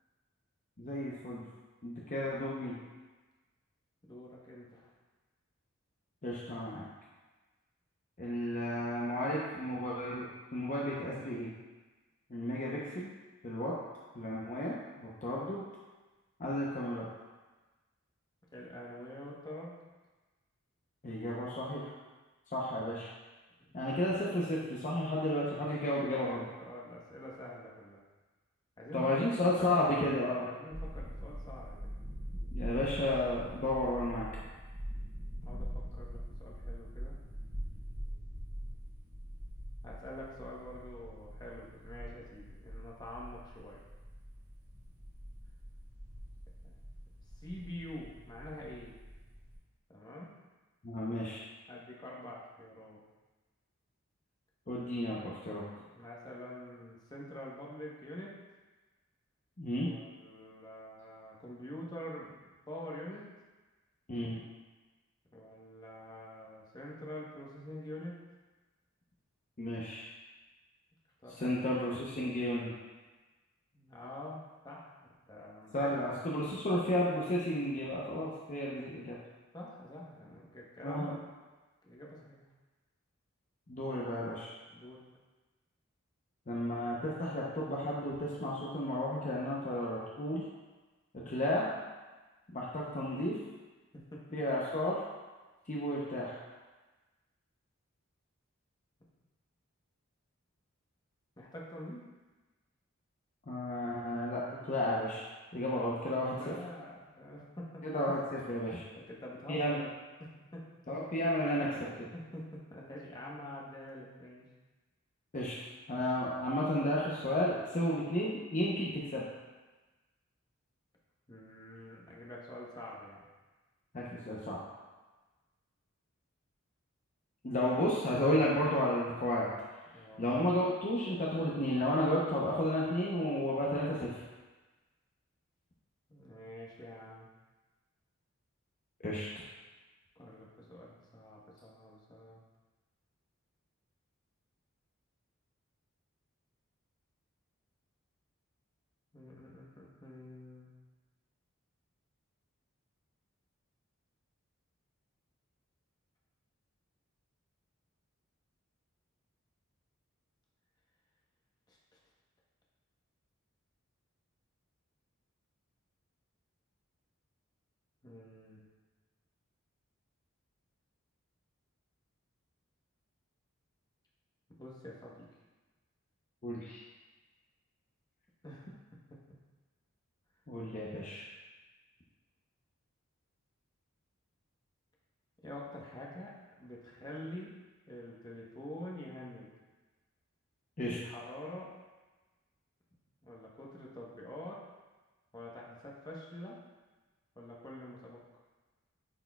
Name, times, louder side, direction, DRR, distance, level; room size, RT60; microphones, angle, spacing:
voice 1, 0.8-1.4 1.8-2.8 6.2-6.8 8.2-11.6 12.3-13.1 13.4-13.7 14.1-15.6 16.4-17.1 21.0-21.9 22.5-23.1 23.7-26.4 28.9-30.4 32.5-34.3 50.8-51.4 54.7-55.6 59.6-59.9 64.1-64.4 69.6-70.1 71.4-72.7 75.7-79.2 80.8-81.1 83.7-84.5 86.5-90.5 91.1-91.7 92.5-93.4 94.3-95.0 95.7-96.4 103.5-105.2 105.5-106.5 107.8-108.8 109.5-109.9 110.9-112.1 115.3-115.5 115.9-119.3 123.9-124.6 127.4-129.5 130.2-134.2 139.0-139.3 176.4-176.8 180.5-181.2 190.8-191.0, left 1 dB, 40° left, -5 dB, 0.7 m, -33 dB
voice 2, 4.0-4.9 18.5-19.8 23.6-24.0 25.7-28.0 28.8-29.3 29.6-29.8 30.2-31.8 35.4-37.2 39.8-43.8 46.6-46.7 47.4-48.9 49.9-50.3 51.7-53.0 55.8-58.4 59.8-63.3 65.3-68.2 71.2-71.8 73.7-75.9 79.5-81.2 81.8-82.4 84.7-85.0 93.9-94.2 101.4-102.0 106.4-107.8 109.0-109.9 110.2-110.9 112.1-114.5 121.3-123.2 129.9-130.2 136.1-137.3 140.2-142.4 149.1-150.7 161.7-161.8 168.0-168.7 174.6-175.3 178.4-178.7 185.4-187.6 187.9-189.5 191.0-191.7 193.2-194.6 195.3-196.6 197.4-198.2, left 1 dB, 20° left, -4 dB, 1.0 m, -47 dB
sound 1, 30.7-49.6, equal, 70° right, 2.0 m, -43 dB
9.8 x 4.4 x 2.3 m, 1.2 s
head